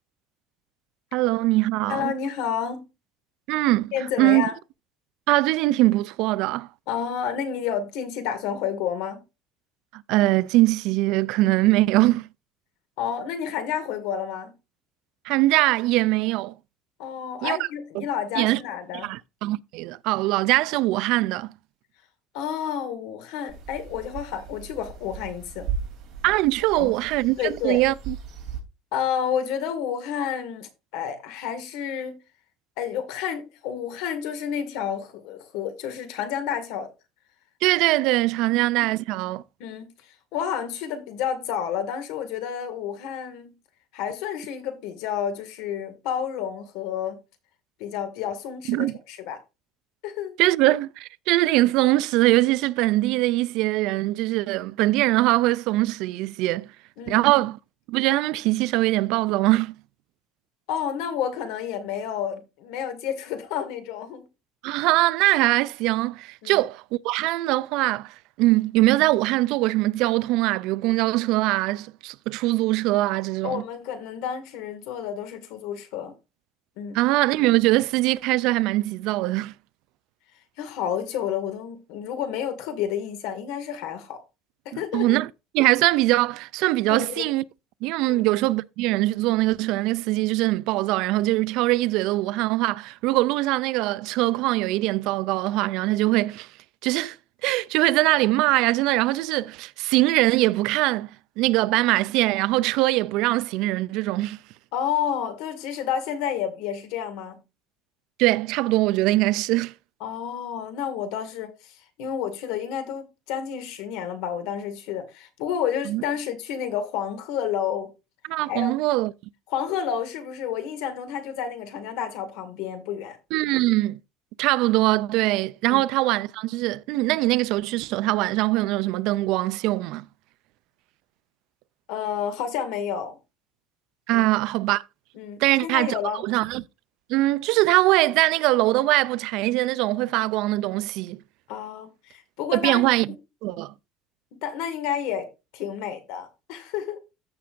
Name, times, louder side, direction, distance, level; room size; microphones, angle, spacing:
voice 1, 1.1-2.1 3.5-3.9 4.2-4.5 5.3-6.7 9.9-12.3 15.2-16.5 17.4-17.7 17.9-18.1 18.4-18.6 19.0-21.5 26.2-28.2 37.6-39.4 48.7-49.0 50.4-56.7 57.1-57.6 57.9-59.8 64.6-73.6 76.9-79.5 84.9-85.3 85.5-87.4 87.8-96.5 96.8-97.2 97.4-104.4 108.2-109.7 115.9-116.0 118.3-119.1 123.3-124.0 124.4-130.1 134.1-134.8 135.4-136.0 136.2-136.6 137.1-141.2 142.5-143.1 143.4-143.7, right 18 dB, 65° right, 0.3 m, -22 dB
voice 2, 1.9-2.8 3.9-4.5 6.9-9.2 13.0-14.5 17.0-19.1 22.3-25.7 26.8-26.9 27.4-27.8 28.9-32.2 32.8-36.9 38.5-38.6 39.6-43.5 43.9-47.2 47.8-49.4 50.0-50.4 57.0-57.3 60.7-64.2 66.4-66.6 73.4-76.1 76.8-77.0 80.6-84.2 84.7-85.2 86.9-87.3 88.1-88.2 104.7-107.4 110.0-117.9 118.5-118.7 119.5-123.2 125.7-125.8 131.9-133.2 134.1-134.3 135.1-136.3 141.5-142.8 144.3-145.3 145.5-147.0, left 8 dB, 75° left, 1.9 m, -30 dB
sound 1, 23.5-28.6, right 6 dB, 45° right, 3.1 m, -36 dB
14.5 x 5.7 x 2.5 m
cardioid pair, 155°, 0 cm